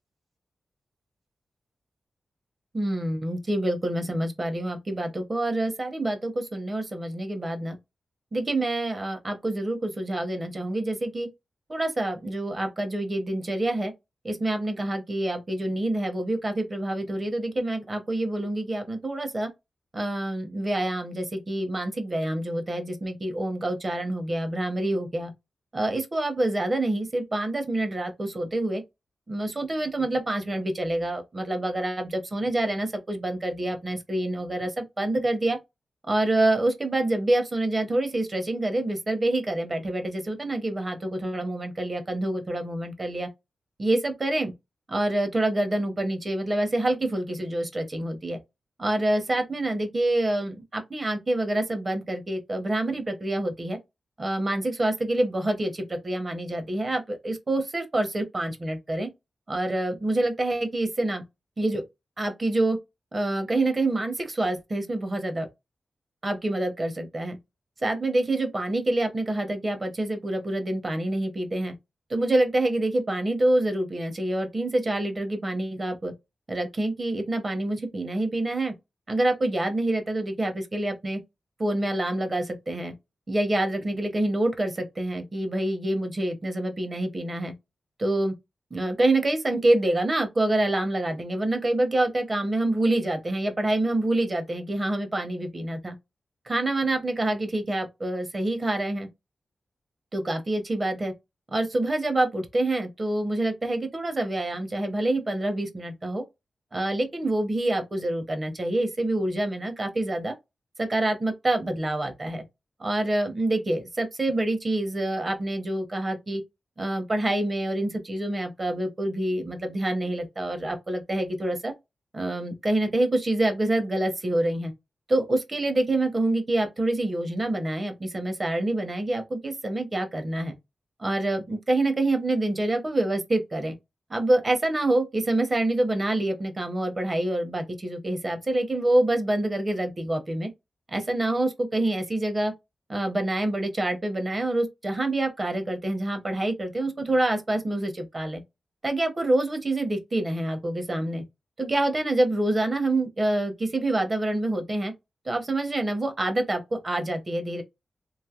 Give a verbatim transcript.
हुँ, जी, बिल्कुल मैं समझ पा रही हूँ आपकी बातों को और सारी बातों को सुनने और समझने के बाद ना, देखिए मैं अ, आपको ज़रूर कुछ सुझाव देना चाहूँगी जैसे कि थोड़ा-सा जो आपका जो ये दिनचर्या है, इसमें आपने कहा कि आपकी जो नींद है वो भी काफ़ी प्रभावित हो रही है। तो देखिए मैं आपको ये बोलूँगी कि आप ना थोड़ा-सा अ, व्यायाम जैसे कि मानसिक व्यायाम जो होता है जिसमें कि ओम का उच्चारण हो गया, भ्रामरी हो गया अ, इसको आप ज़्यादा नहीं सिर्फ़ पाँच दस मिनट रात को सोते हुए म सोते हुए तो मतलब पाँच मिनट भी चलेगा। मतलब अगर आप जब सोने जा रहे हैं ना, सब कुछ बंद कर दिया, अपना स्क्रीन वगैरह सब बंद कर दिया और अ, उसके बाद जब भी आप सोने जाएँ, थोड़ी-सी स्ट्रेचिंग करें, बिस्तर पे ही करें बैठे-बैठे। जैसे होता है ना कि हाथों को थोड़ा मूवमेंट कर लिया, कंधों को थोड़ा मूवमेंट कर लिया, ये सब करें और थोड़ा गर्दन ऊपर-नीचे मतलब ऐसे हल्की-फुल्की सी जो स्ट्रेचिंग होती है। और अ, साथ में ना देखिए अ, अपनी आँखें वगैरह सब बंद करके एक भ्रामरी प्रक्रिया होती है। अ, मानसिक स्वास्थ्य के लिए बहुत ही अच्छी प्रक्रिया मानी जाती है। आप इसको सिर्फ़ और सिर्फ़ पाँच मिनट करें। और अ, मुझे लगता है कि इससे ना ये जो आपकी जो अ, कहीं न कहीं मानसिक स्वास्थ्य है इसमें बहुत ज़्यादा आपकी मदद कर सकता है। साथ में देखिए जो पानी के लिए आपने कहा था कि आप अच्छे से पूरा-पूरा दिन पानी नहीं पीते हैं, तो मुझे लगता है कि देखिए पानी तो ज़रूर पीना चाहिए और तीन से चार लीटर की पानी का आप रखें कि इतना पानी मुझे पीना ही पीना है। अगर आपको याद नहीं रहता तो देखिए आप इसके लिए अपने फ़ोन में अलार्म लगा सकते हैं या याद रखने के लिए कहीं नोट कर सकते हैं कि भई ये मुझे इतने समय पीना ही पीना है। तो अ, कहीं न कहीं संकेत देगा ना आपको अगर अलार्म लगा देंगे, वरना कई बार क्या होता है काम में हम भूल ही जाते हैं या पढ़ाई में हम भूल ही जाते हैं कि हाँ, हमें पानी भी पीना था। खाना-वाना आपने कहा कि ठीक है आप अ, सही खा रहे हैं, तो काफ़ी अच्छी बात है। और सुबह जब आप उठते हैं तो मुझे लगता है कि थोड़ा-सा व्यायाम चाहे भले ही पंद्रह बीस मिनट का हो अ, लेकिन वो भी आपको ज़रूर करना चाहिए। इससे भी ऊर्जा में ना काफ़ी ज़्यादा सकारात्मकता बदलाव आता है। और अ, देखिए सबसे बड़ी चीज़ आपने जो कहा कि अ, पढ़ाई में और इन सब चीज़ों में आपका बिल्कुल भी मतलब ध्यान नहीं लगता और आपको लगता है कि थोड़ा-सा अ, कहीं न कहीं कुछ चीज़ें आपके साथ गलत सी हो रही हैं। तो उसके लिए देखिए मैं कहूँगी कि आप थोड़ी-सी योजना बनाएँ, अपनी समय सारणी बनाएँ कि आपको किस समय क्या करना है और अ, कहीं न कहीं अपने दिनचर्या को व्यवस्थित करें। अब ऐसा ना हो कि समय सारणी तो बना ली अपने कामों और पढ़ाई और बाकी चीज़ों के हिसाब से, लेकिन वो बस बंद करके रख दी कॉपी में। ऐसा ना हो, उसको कहीं ऐसी जगह अ, बनाएँ, बड़े चार्ट पे बनाएँ और उस जहाँ भी आप कार्य करते हैं, जहाँ पढ़ाई करते हैं, उसको थोड़ा आस-पास में उसे चिपका लें, ताकि आपको रोज़ वो चीज़ें दिखती रहें आँखों के सामने। तो क्या होता है ना, जब रोज़ाना हम अ, किसी भी वातावरण में होते हैं, तो आप समझ रहे हैं ना, वो आदत आपको आ जाती है धीरे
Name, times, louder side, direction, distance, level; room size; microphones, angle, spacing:
voice 1, 2.7-7.8 8.3-11.3 11.7-13.9 14.2-19.5 19.9-25.3 25.7-28.8 29.3-35.6 36.1-43.3 43.8-44.5 44.9-48.4 48.8-53.8 54.2-59.1 59.5-61.2 61.6-61.8 62.2-62.8 63.1-65.5 66.2-67.4 67.8-71.7 72.1-76.1 76.5-78.7 79.1-81.2 81.6-82.9 83.3-87.5 88.0-88.3 88.7-96.0 96.5-99.1 100.1-101.1 101.5-106.2 106.7-110.3 110.8-112.4 112.8-116.4 116.8-121.7 122.1-124.7 125.1-130.6 131.0-133.7 134.1-140.5 140.9-142.5 142.9-148.4 148.8-151.2 151.6-154.9 155.2-157.6, right 1 dB, 35° right, 0.9 m, -26 dB
3.2 x 2.6 x 2.4 m
wide cardioid pair, 90°, 0 cm